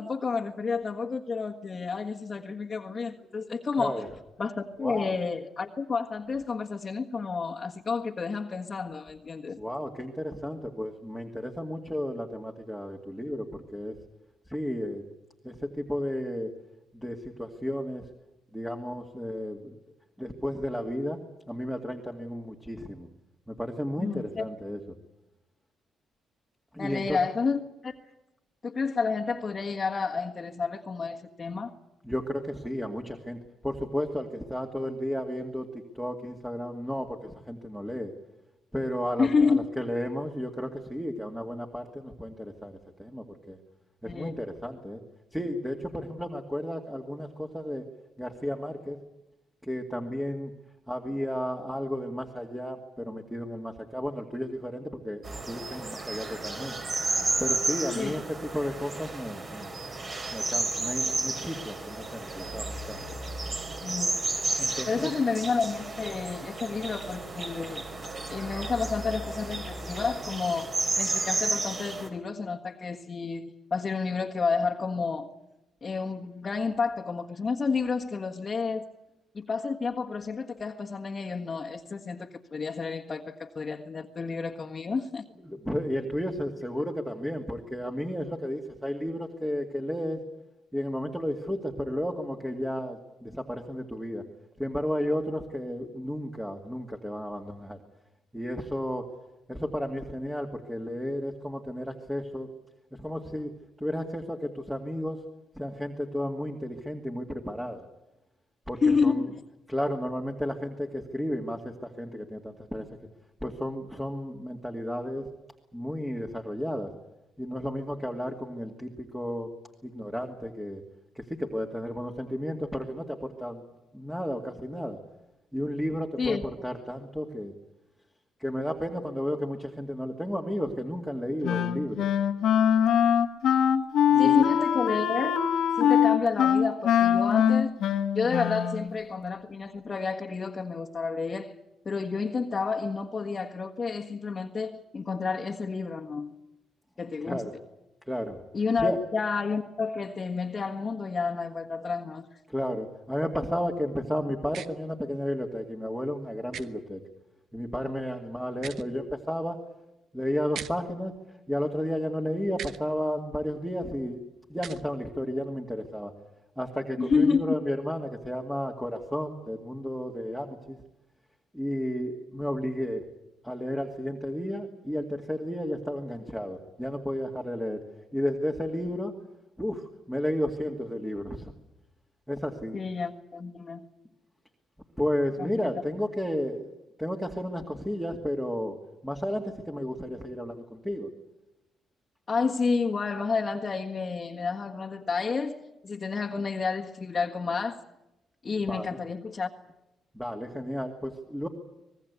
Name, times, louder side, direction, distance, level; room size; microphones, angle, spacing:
voice 1, 0.0-4.0 4.4-9.6 24.0-24.4 26.8-27.9 28.6-31.7 39.2-39.6 44.0-44.4 57.9-58.2 63.8-64.2 64.9-67.8 68.3-75.3 75.8-78.9 79.3-85.2 108.8-109.3 126.2-126.4 134.2-135.4 135.7-137.8 138.1-141.5 141.8-146.3 147.0-147.5 148.5-152.3 167.0-167.5 182.7-183.9 185.4-185.7 192.3-197.8 198.4-199.5, left 4 dB, 35° left, 1.6 m, -30 dB
voice 2, 3.4-4.1 4.8-5.1 9.6-14.0 14.5-15.0 15.4-16.5 16.9-18.1 18.5-19.8 20.2-23.1 23.5-24.8 26.7-27.2 32.0-38.1 38.7-43.6 44.0-45.0 45.3-47.9 48.2-49.0 49.6-50.5 50.9-56.8 57.4-59.8 60.3-63.0 64.6-65.1 85.4-90.2 90.7-94.3 94.6-97.8 98.3-99.1 99.5-102.5 102.9-103.5 103.8-105.2 105.6-107.8 108.7-109.3 109.7-112.9 113.4-115.3 115.7-116.9 117.4-119.5 119.8-120.8 121.2-123.6 123.9-125.0 125.5-127.5 128.4-132.1 134.1-134.3 147.2-147.5 148.1-148.4 148.8-149.0 152.5-157.0 157.5-159.6 160.1-161.2 161.5-164.2 164.5-166.1 166.6-170.8 171.5-173.0 173.4-177.8 178.1-179.1 179.6-181.5 182.3-182.7 185.0-186.7 187.0-188.8 189.0-191.1 198.6-199.0 200.1-201.5, equal, 5° right, 2.3 m, -33 dB
sound 1, 55.2-72.1, right 3 dB, 40° right, 4.5 m, -32 dB
Wind instrument woodwind instrument, 131.4-138.9, left 9 dB, 75° left, 1.6 m, -23 dB
sound 2, 154.5-154.7 156.5-156.7 158.5-158.9 160.5-160.7 162.5-162.8 164.5-164.8, right 8 dB, 70° right, 1.0 m, -39 dB
25.0 x 20.0 x 8.4 m
cardioid pair, 90°, 0 cm